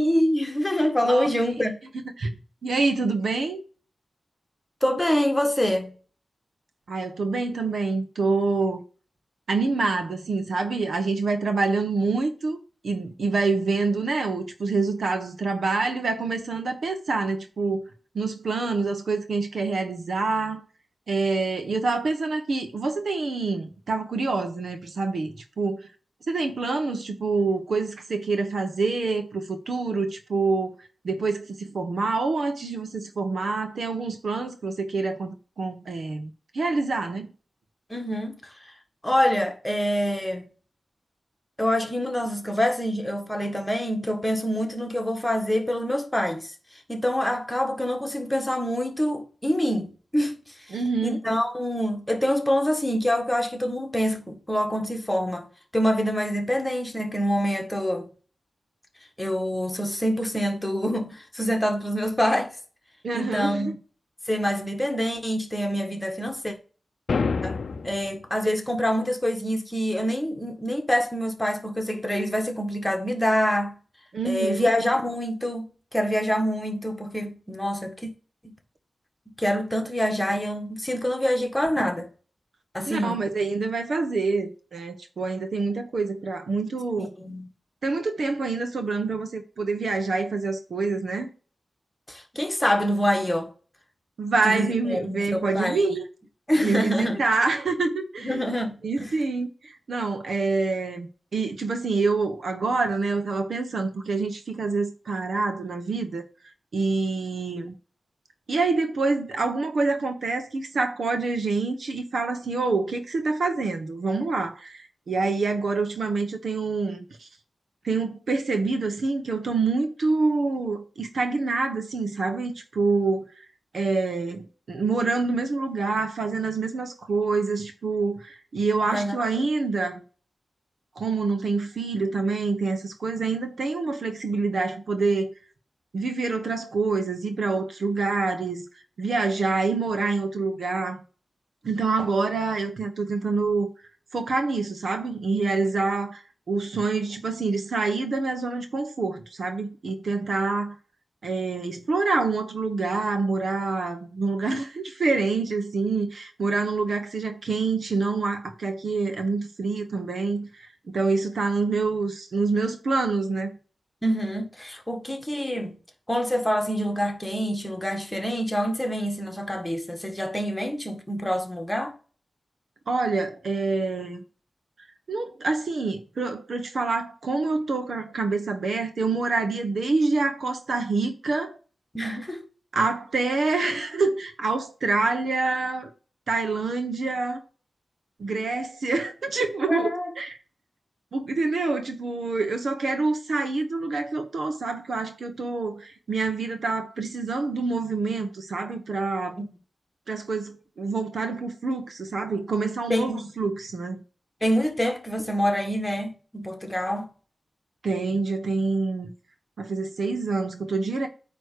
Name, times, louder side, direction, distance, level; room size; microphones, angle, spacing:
voice 1, 0.0-1.7 4.8-5.9 37.9-38.5 39.0-40.5 41.6-46.5 46.9-50.4 51.0-55.5 55.7-58.1 59.2-62.5 63.1-63.7 64.3-66.5 67.4-67.6 67.8-73.8 74.2-75.7 75.9-78.1 79.4-82.1 82.7-83.2 87.0-87.5 92.1-93.5 94.4-95.8 96.5-97.2 98.2-99.1 128.9-129.1 145.6-145.7 164.0-165.8 166.1-171.9 181.9-182.4 189.7-190.1 199.4-199.5 202.9-203.2 204.4-207.1, equal, 10° left, 1.7 m, -26 dB
voice 2, 2.2-3.6 6.9-8.8 9.5-12.6 12.8-17.9 18.1-20.6 21.1-25.9 26.3-30.7 31.0-37.3 50.7-51.2 63.0-63.7 74.1-74.7 81.8-81.9 82.9-87.1 87.8-91.3 94.2-96.0 96.6-98.4 98.8-106.2 106.7-107.7 108.5-117.3 117.8-123.4 123.7-130.0 131.0-135.3 135.9-138.6 139.0-141.0 141.6-143.7 144.1-150.7 151.2-163.5 172.9-174.2 175.1-181.5 182.7-185.9 186.3-187.4 188.2-190.4 191.1-199.4 200.1-204.0 207.8-209.1 209.6-211.1, right 3 dB, 70° right, 1.2 m, -26 dB
sound 1, 67.1-68.1, left 4 dB, 65° left, 0.6 m, -27 dB
9.2 x 3.3 x 6.6 m
wide cardioid pair, 135°, 0 cm